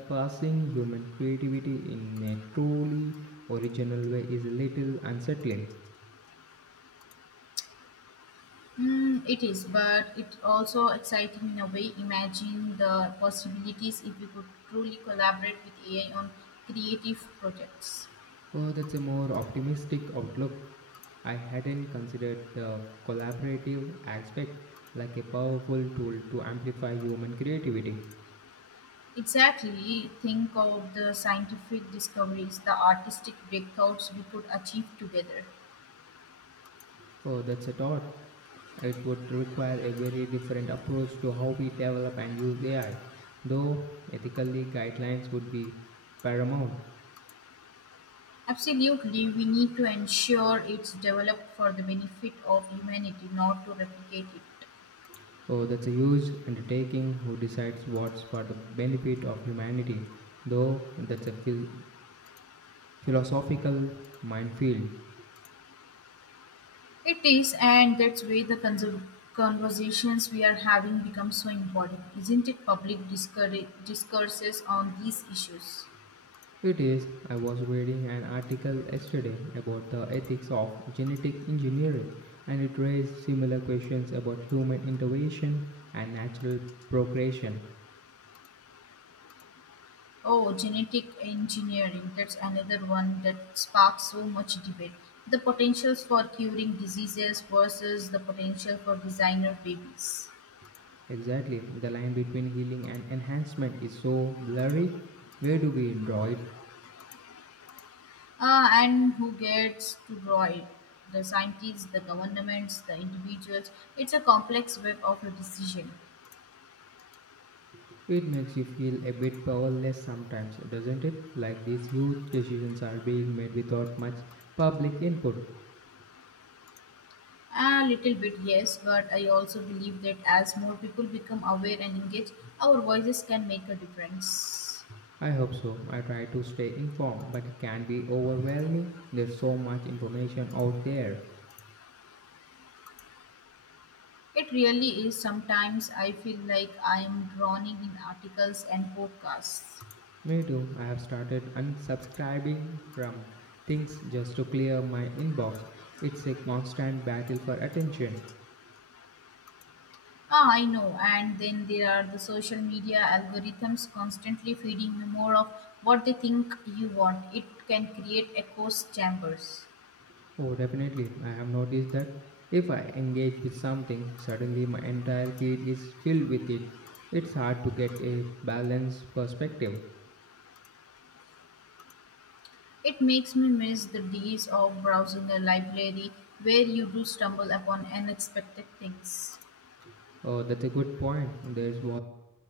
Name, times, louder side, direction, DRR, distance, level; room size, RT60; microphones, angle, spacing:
voice 1, 0.0-5.7 18.5-20.6 21.2-22.8 23.0-24.5 24.9-28.0 37.2-38.1 38.8-43.0 43.4-45.7 46.2-46.7 55.2-61.8 63.0-64.9 76.6-85.6 85.9-86.6 86.9-87.6 101.1-104.9 105.4-106.4 117.7-125.4 135.2-141.2 150.2-158.2 170.4-172.1 172.5-176.6 177.1-179.8 190.2-192.0, right 2 dB, 50° right, 4 dB, 1.5 m, -31 dB
voice 2, 8.8-14.4 14.7-15.6 15.9-16.3 16.7-17.2 17.4-17.5 17.8-18.0 29.2-35.4 48.6-53.9 54.1-54.2 67.0-69.0 69.4-71.9 72.2-75.8 90.2-94.9 95.3-100.2 108.4-110.6 111.1-113.6 114.0-115.9 127.5-132.2 132.6-134.8 144.4-149.5 160.3-165.5 165.8-167.4 167.7-169.6 182.8-186.1 186.4-188.2 188.8-188.9, left 5 dB, 70° left, 13 dB, 0.9 m, -28 dB
23.5 x 17.0 x 8.6 m, 1.0 s
head